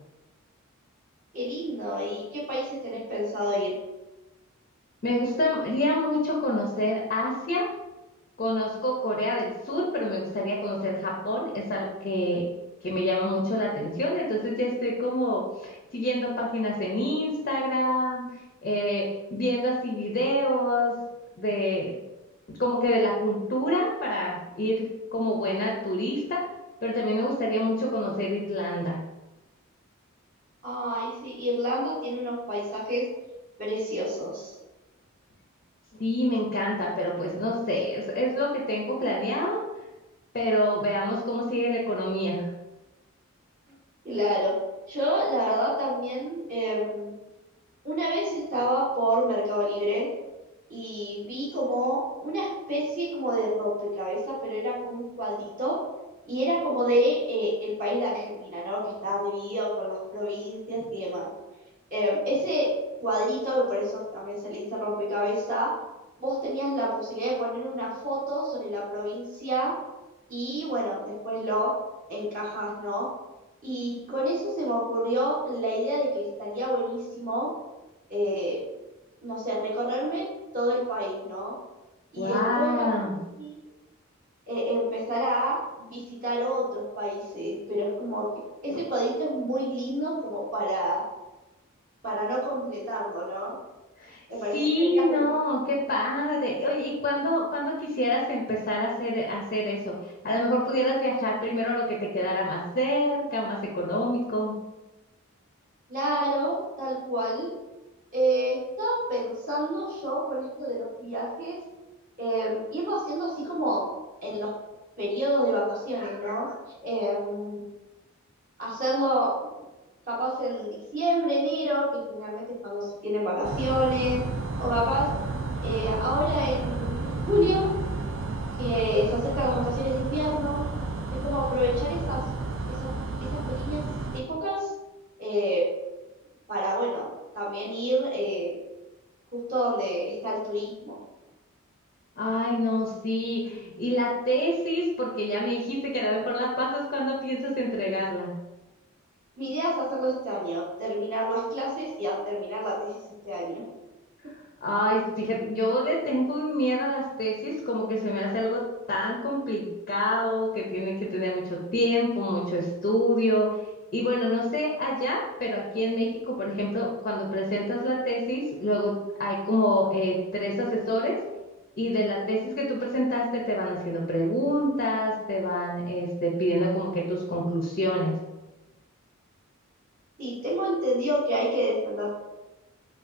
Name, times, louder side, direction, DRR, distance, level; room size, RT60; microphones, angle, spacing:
voice 1, 1.3-3.7 30.6-33.0 33.6-34.5 44.0-44.5 44.9-47.1 47.8-50.1 50.7-55.8 56.3-61.3 61.9-62.7 63.0-65.7 66.2-69.7 70.3-71.7 72.1-73.1 73.6-77.5 78.1-78.6 79.2-80.3 80.5-81.5 82.1-83.1 83.4-83.5 84.5-88.3 88.6-91.0 92.0-93.5 94.3-95.3 105.9-107.5 108.1-111.6 112.2-113.8 114.2-114.5 115.0-116.6 116.8-117.7 118.6-119.3 120.1-124.2 124.6-125.1 125.6-127.7 128.6-130.6 131.2-132.2 132.7-132.9 133.2-133.8 134.1-134.7 135.2-135.6 136.5-138.5 139.3-141.0 149.4-153.6 180.2-182.1, equal, 40° right, -7 dB, 1.0 m, -28 dB
voice 2, 5.0-7.7 8.4-12.4 12.8-18.3 18.6-21.0 21.4-21.9 22.6-26.4 26.8-29.0 36.0-39.6 40.3-42.5 82.2-83.2 94.0-94.2 94.5-104.5 142.2-148.3 154.6-158.6 158.9-163.6 163.9-168.9 169.2-171.2 171.8-178.2, equal, 40° left, -1 dB, 0.5 m, -27 dB
sound 1, 123.4-134.2, right 3 dB, 65° right, 0.4 m, -32 dB
5.0 x 2.3 x 2.5 m, 1.0 s
head